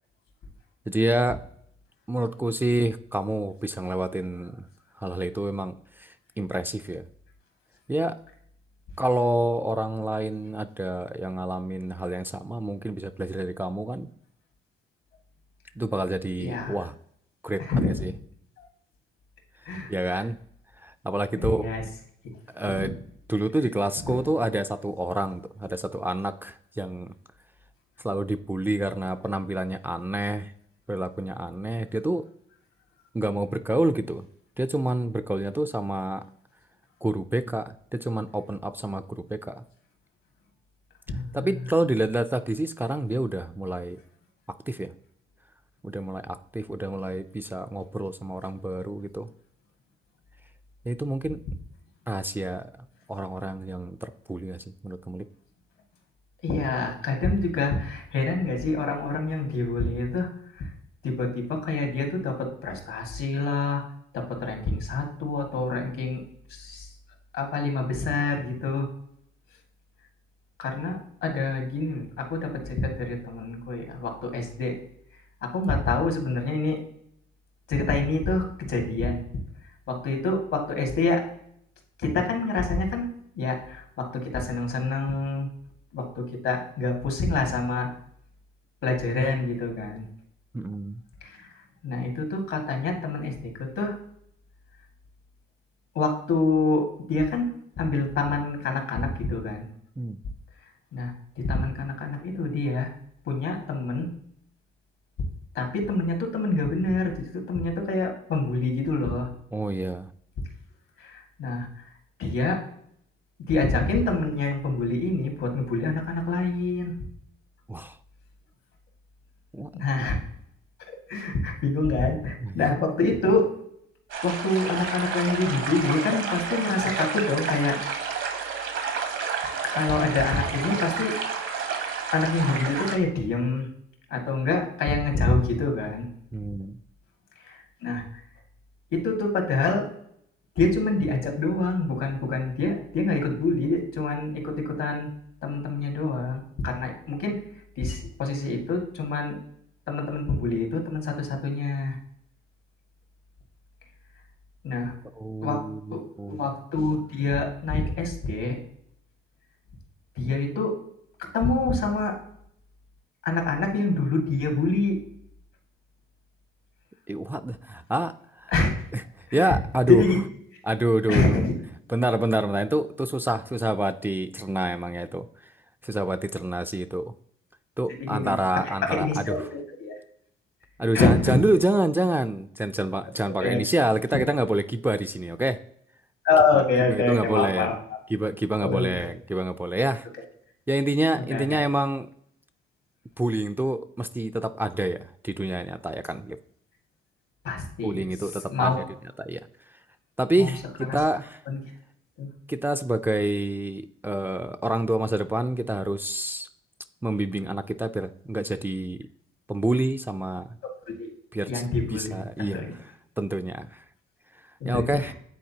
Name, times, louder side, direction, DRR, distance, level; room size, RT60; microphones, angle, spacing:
voice 1, 0.9-1.4 2.1-4.6 5.0-7.0 7.9-8.1 9.0-14.1 15.8-16.9 17.4-18.1 19.7-20.4 20.8-21.7 22.5-22.9 23.3-27.2 28.0-30.5 30.9-32.2 33.1-34.3 34.6-36.2 37.0-39.6 41.3-44.0 44.7-44.9 45.8-49.3 50.9-51.4 52.1-55.3 90.5-91.0 100.0-100.2 109.5-110.1 117.7-118.0 119.5-119.7 122.4-122.7 136.3-136.8 155.2-156.4 167.1-168.5 168.9-170.0 170.6-171.4 171.9-175.5 175.8-177.1 177.8-179.4 180.8-185.6 186.9-187.7 188.1-190.1 190.7-192.1 193.2-196.4 197.8-198.8 199.2-199.4 200.2-201.4 202.5-206.5 207.0-209.0 209.5-210.6 211.3-211.6 211.9-212.9 213.2-213.8 214.6-215.1, right 1 dB, 10° right, 9 dB, 0.3 m, -28 dB
voice 2, 16.4-16.8 17.6-18.1 18.6-18.7 19.7-19.9 21.4-21.8 22.6-22.9 24.1-24.2 41.1-41.5 56.4-60.3 60.6-60.7 61.0-63.8 64.1-66.2 66.5-66.9 67.3-68.9 70.6-74.7 75.5-76.8 77.7-79.2 79.9-81.2 82.0-83.1 83.4-85.5 85.9-87.9 88.8-90.1 91.2-91.4 91.8-94.0 96.0-97.5 97.8-99.6 100.9-102.9 103.3-104.1 105.6-109.3 111.0-111.7 112.2-112.6 113.5-117.0 119.7-120.2 121.1-123.5 124.2-127.8 129.7-131.1 132.1-133.7 134.1-136.1 137.4-138.0 138.9-139.9 140.6-145.1 145.4-147.4 147.8-149.4 149.9-152.0 154.6-154.9 155.4-155.6 155.9-156.0 156.3-158.6 160.2-160.7 161.3-162.2 163.2-165.0 168.5-168.7 169.3-169.5 169.9-170.2 171.1-171.5 178.0-178.3 178.6-179.9 180.9-181.4 183.4-183.6 186.2-187.7 188.6-189.0 191.3-191.6 197.4-198.0 198.5-198.8 200.4-200.5 200.9-201.0 201.5-201.6 202.2-202.3 210.9-211.1 211.5-212.7 214.6-214.8, left 3 dB, 80° left, 3 dB, 1.9 m, -26 dB
sound 1, 124.1-133.0, right 6 dB, 75° right, 1.2 m, -30 dB
9.3 x 4.2 x 2.8 m, 0.67 s
cardioid pair, 90°, 20 cm